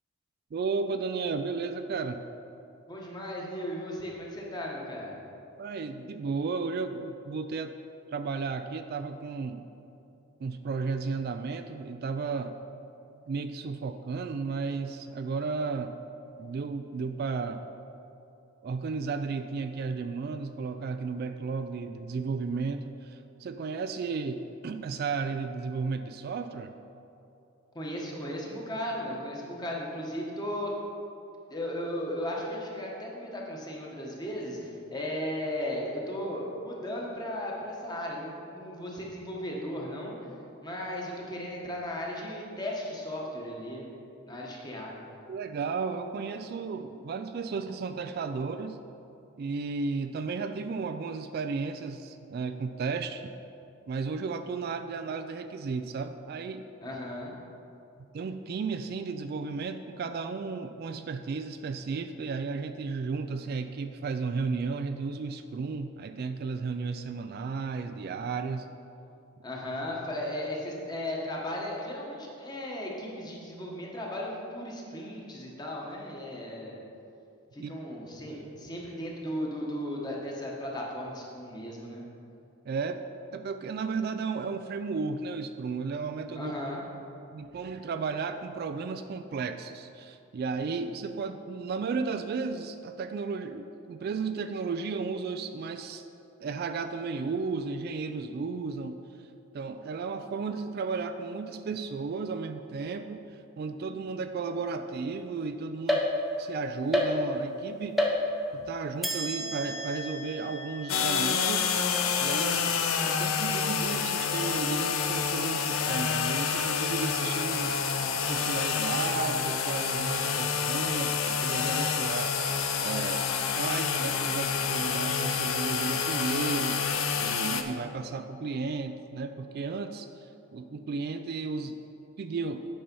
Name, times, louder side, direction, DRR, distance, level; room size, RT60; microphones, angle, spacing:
voice 1, 0.5-2.2 5.6-7.7 8.1-9.6 10.4-12.6 13.3-16.0 16.4-17.7 18.6-26.8 44.8-44.9 45.3-48.8 49.4-53.4 53.9-56.7 58.1-68.7 77.6-77.7 82.7-83.0 83.3-86.5 87.3-96.0 96.4-99.0 99.5-106.1 106.4-108.1 108.5-111.7 112.2-117.8 118.3-122.3 122.8-123.3 123.6-126.8 127.2-130.1 130.5-131.8 132.2-132.7, right 4 dB, 50° right, 8 dB, 0.3 m, -34 dB
voice 2, 2.9-5.2 27.7-30.7 31.5-40.3 40.6-43.9 44.3-44.9 56.8-57.4 69.4-76.8 77.5-82.0 86.3-86.8, left 1 dB, 20° left, -2 dB, 1.2 m, -36 dB
Ikkyu san, 105.9-106.5 106.9-107.6 108.0-108.6 109.0-112.5, left 1 dB, ahead, 0.7 m, -31 dB
sound 1, 110.9-127.6, left 6 dB, 80° left, 0.6 m, -28 dB
8.6 x 5.6 x 5.4 m, 2.7 s
head